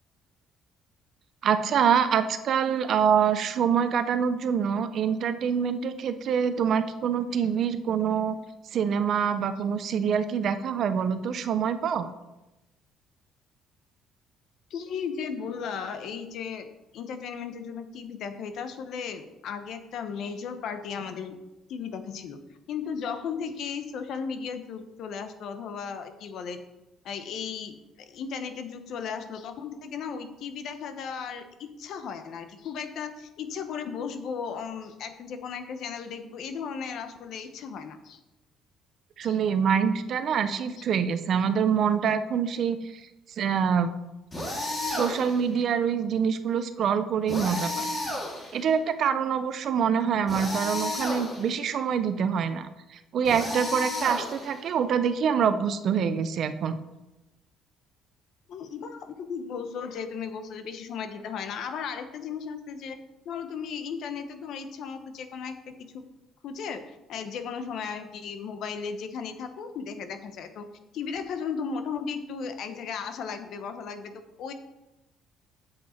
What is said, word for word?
আচ্ছা, আজকাল আহ, সময় কাটানোর জন্য এন্টারটেইনমেন্টের ক্ষেত্রে তোমার কি কোনো টিভির কোনো সিনেমা বা কোনো সিরিয়াল কি দেখা হয় বলো তো, সময় পাও? তুমি যে বললা এই যে এন্টারটেনমেন্টের জন্য টিভি দেখা, এটা আসলে আগে একটা মেজর পার্টি আমাদের টিভি দেখা ছিল। কিন্তু যখন থেকে সোশ্যাল মিডিয়ার যুগ চলে আসলো, অথবা কি বলে এই এই ইন্টারনেটের যুগ চলে আসলো, তখন থেকে না ওই টিভি দেখাটা আর ইচ্ছা হয় না আর কি। খুব একটা ইচ্ছা করে বসবো, উম, একটা যে কোনো একটা চ্যানেল দেখবো, এই ধরনের আসলে ইচ্ছা হয় না। আসলে মাইন্ডটা না শিফট হয়ে গেছে, আমাদের মনটা এখন সেই সোশ্যাল মিডিয়ার ওই জিনিসগুলো স্ক্রল করেই মজা পায়। এটার একটা কারণ অবশ্য মনে হয় আমার, কারণ ওখানে বেশি সময় দিতে হয় না, ওই একটার পর একটা আসতে থাকে, ওটা দেখি আমরা অভ্যস্ত হয়ে গেছি এখন। উম, বাহ, এটা ঠিক বলছো যে তুমি বলছো যে বেশি সময় দিতে হয় না। আবার আরেকটা জিনিস আছে যে ধরো তুমি ইন্টারনেটে তোমার ইচ্ছা মতো যে কোনো একটা কিছু খুঁজে আহ, যে কোনো সময় আর কি মোবাইলে যেখানেই থাকো দেখে দেখা যায়। তো টিভি দেখার জন্য তো মোটামুটি একটু এক জায়গায় আসা লাগবে, বসা লাগবে, তো ওই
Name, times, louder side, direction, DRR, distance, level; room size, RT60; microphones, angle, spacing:
voice 1, 1.4-8.4 8.7-12.1 39.2-43.1 43.4-43.9 44.9-47.9 48.5-56.8, right 7 dB, 50° right, 11 dB, 0.6 m, -25 dB
voice 2, 14.7-21.3 21.7-22.4 22.7-26.6 27.0-38.2 39.2-39.4 40.8-40.9 58.5-63.0 63.2-66.0 66.4-70.7 70.9-74.5, left 6 dB, 60° left, 9 dB, 0.9 m, -36 dB
sound 1, 44.3-45.5 47.3-48.7 50.3-51.6 53.2-54.7, left 1 dB, 20° left, 2.2 m, -32 dB
7.6 x 7.4 x 4.4 m, 0.97 s
cardioid pair, 135°, 0 cm